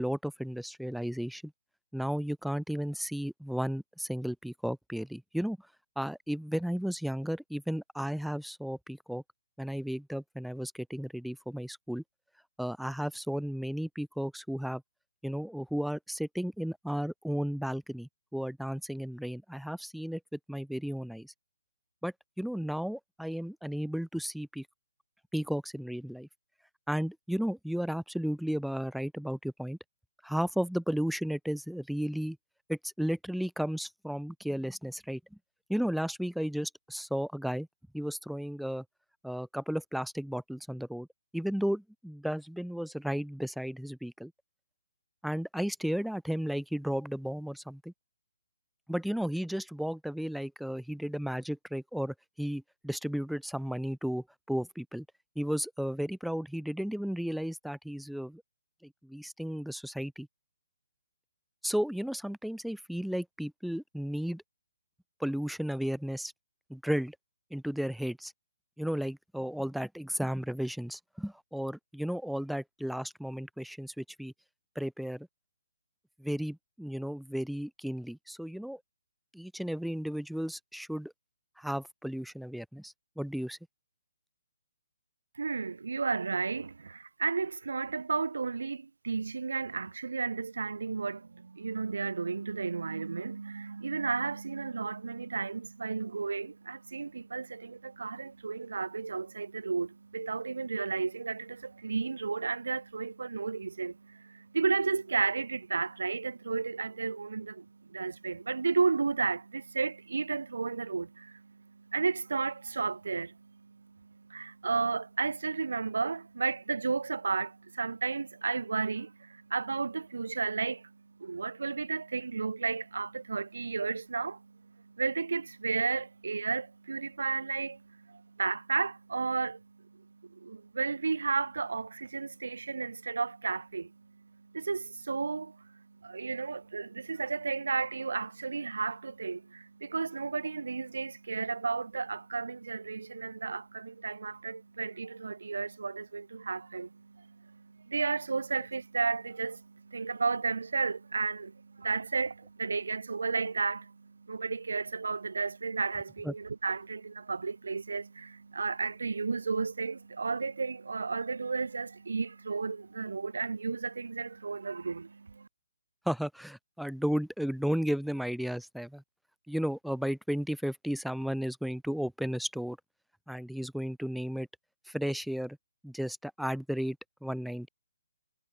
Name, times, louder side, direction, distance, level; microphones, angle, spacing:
voice 1, 0.0-1.5 1.9-5.6 6.0-9.2 9.6-12.0 12.6-14.8 15.2-21.3 22.0-24.7 25.3-26.3 26.9-29.8 30.2-32.4 32.7-35.2 35.7-37.7 37.9-38.8 39.2-41.1 41.3-44.3 45.2-47.9 48.9-55.0 55.4-58.4 58.8-60.3 61.6-64.4 65.2-66.3 66.7-67.2 67.5-68.3 68.8-74.3 74.8-75.3 76.2-78.8 79.3-81.1 81.6-83.6 156.2-156.3 166.1-169.0 169.5-172.8 173.3-174.5 174.9-175.6 175.8-177.7, equal, ahead, 0.9 m, -34 dB
voice 2, 85.4-165.5, right 4 dB, 85° right, 1.6 m, -33 dB
hypercardioid pair, 165°, 0 cm